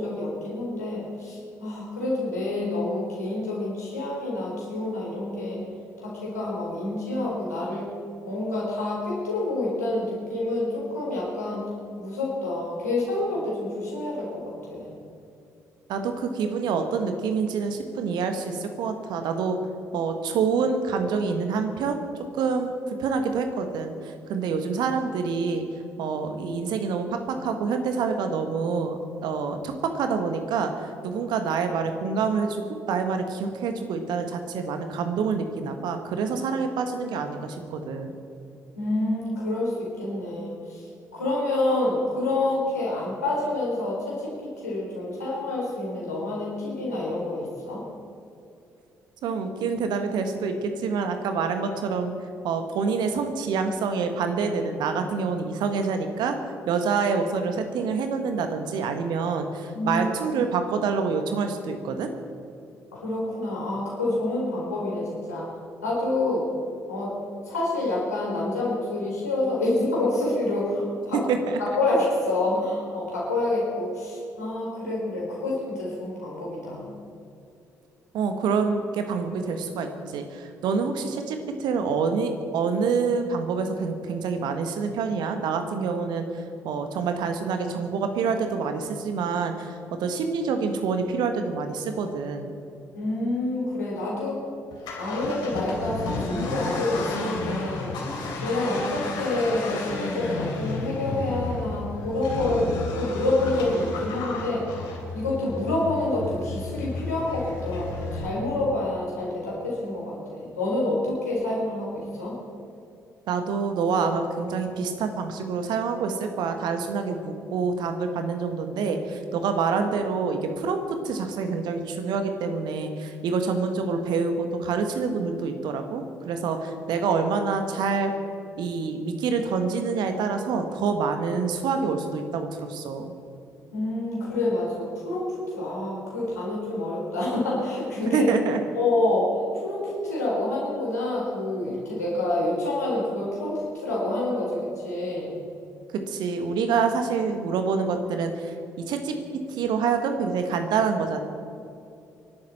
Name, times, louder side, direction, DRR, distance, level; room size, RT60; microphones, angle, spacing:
voice 1, 0.0-5.6 6.0-7.9 8.2-11.7 12.0-14.4 14.7-14.9 38.7-40.9 41.1-47.8 59.7-60.4 62.9-65.5 65.8-66.5 66.9-67.1 67.4-71.2 71.7-76.9 92.9-94.4 95.0-104.7 105.1-112.3 133.7-138.3 138.7-145.3, left 2 dB, 85° left, -5 dB, 4.4 m, -28 dB
voice 2, 15.9-19.6 19.9-22.0 22.3-25.6 26.0-32.6 32.9-38.2 49.2-52.1 52.4-56.3 56.7-62.1 71.1-71.6 78.1-92.5 113.3-128.1 128.6-133.1 138.1-138.6 145.9-148.5 148.9-149.1 149.5-151.2, right 5 dB, 60° right, 6 dB, 1.6 m, -27 dB
Accelerating revving vroom, 94.7-108.2, left 3 dB, 60° left, 3.1 m, -32 dB
26.0 x 12.0 x 4.4 m, 2.7 s
figure-of-eight pair, 45°, 8 cm